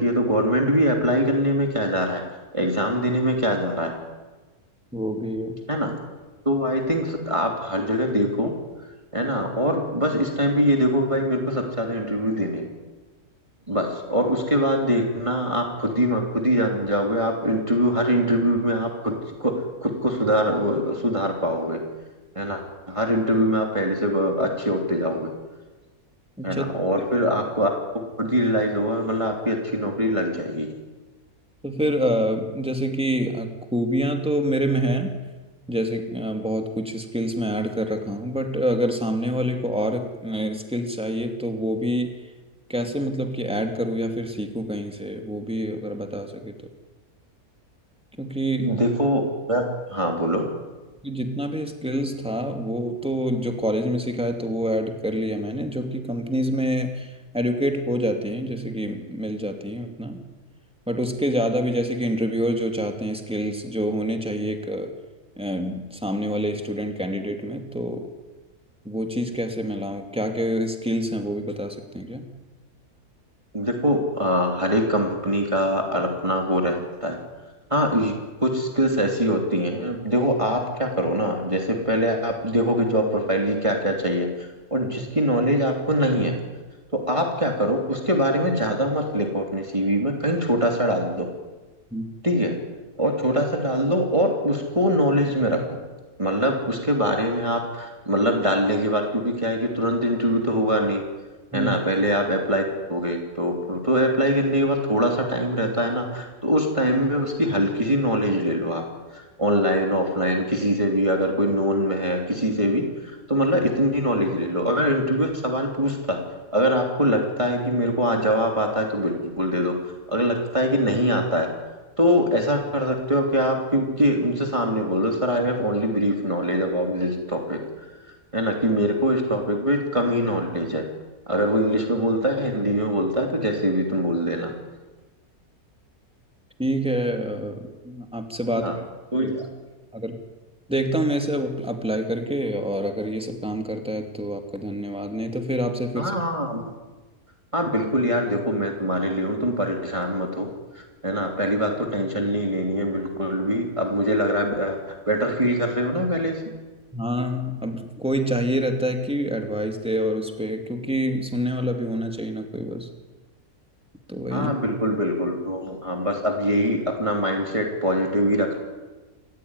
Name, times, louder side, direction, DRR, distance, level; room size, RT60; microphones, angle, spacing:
voice 1, 0.0-2.2 2.5-3.9 5.7-5.9 6.4-8.5 9.1-12.7 13.7-19.1 19.4-19.5 19.8-21.8 22.3-22.6 22.9-25.3 26.4-27.7 28.2-30.7 48.6-49.2 49.5-50.5 73.5-76.8 77.0-77.2 77.7-78.1 78.4-86.3 86.9-91.3 92.2-92.6 93.0-95.8 96.2-101.0 101.5-102.6 102.9-108.8 109.1-112.8 113.3-116.2 116.5-119.7 120.1-121.5 122.0-127.6 128.3-130.8 131.3-134.5 138.5-138.7 139.1-139.4 146.0-146.6 147.5-150.5 150.7-156.4 164.3-168.6, equal, 20° right, 2 dB, 3.1 m, -23 dB
voice 2, 4.9-5.6 26.4-26.7 27.0-27.1 31.6-35.1 35.7-42.1 42.7-46.6 48.2-48.7 51.0-60.2 60.9-64.9 65.4-68.1 68.8-72.2 91.9-92.1 101.5-101.7 136.6-138.7 139.2-139.3 139.9-140.2 140.7-146.1 156.9-162.9 164.1-164.5, equal, 5° right, 5 dB, 2.6 m, -26 dB
28.5 x 15.0 x 9.8 m, 1.2 s
omnidirectional pair, 1.6 m